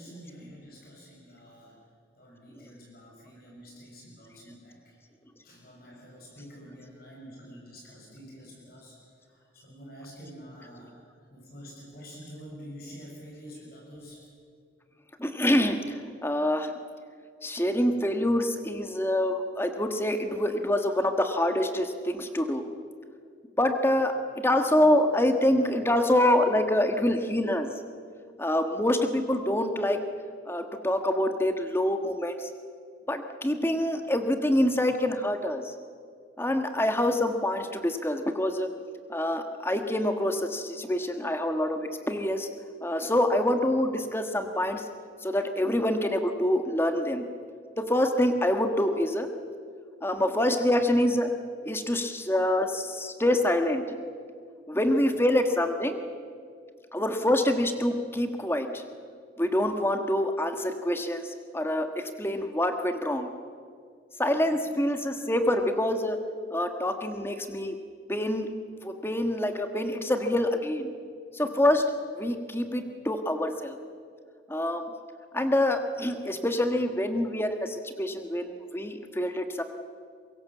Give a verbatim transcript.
Would you be discussing uh, all the details about failure, mistakes, about setback. Well, my fellow speaker on the other line who's going to discuss details with us. So I'm going to ask him uh, the first question to him. Do you share failures with others? uh, Sharing failures is, uh, I would say, it, wa- it was one of the hardest things to do. But uh, it also, I think, it also like uh, it will heal us. Uh, most people don't like uh, to talk about their low moments, but keeping everything inside can hurt us. And I have some points to discuss because uh, I came across such situation. I have a lot of experience, uh, so I want to discuss some points so that everyone can able to learn them. The first thing I would do is uh, uh, my first reaction is uh, is to uh, stay silent when we fail at something. Our first step is to keep quiet. We don't want to answer questions or uh, explain what went wrong. Silence feels uh, safer because uh, uh, talking makes me pain for pain like a pain, it's a real again. So first we keep it to ourselves. Um, and uh, especially when we are in a situation when we failed at some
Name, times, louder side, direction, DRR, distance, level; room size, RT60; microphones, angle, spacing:
voice 1, 0.0-1.8 2.2-5.0 5.4-11.0 11.3-14.2, equal, 50° left, -3 dB, 6.8 m, -47 dB
voice 2, 15.2-16.7 17.4-22.7 23.6-27.7 28.4-30.0 30.4-32.5 33.1-35.7 36.4-38.7 39.1-42.5 42.8-44.8 45.2-47.2 47.8-49.3 50.0-51.3 51.6-53.8 54.7-56.0 56.9-58.8 59.4-61.3 61.5-63.3 64.2-66.2 66.5-67.8 68.1-68.5 68.8-70.9 71.3-73.8 74.5-74.9 75.3-79.6, left 1 dB, 10° left, 6 dB, 1.5 m, -26 dB
24.0 x 22.5 x 7.5 m, 2.2 s
head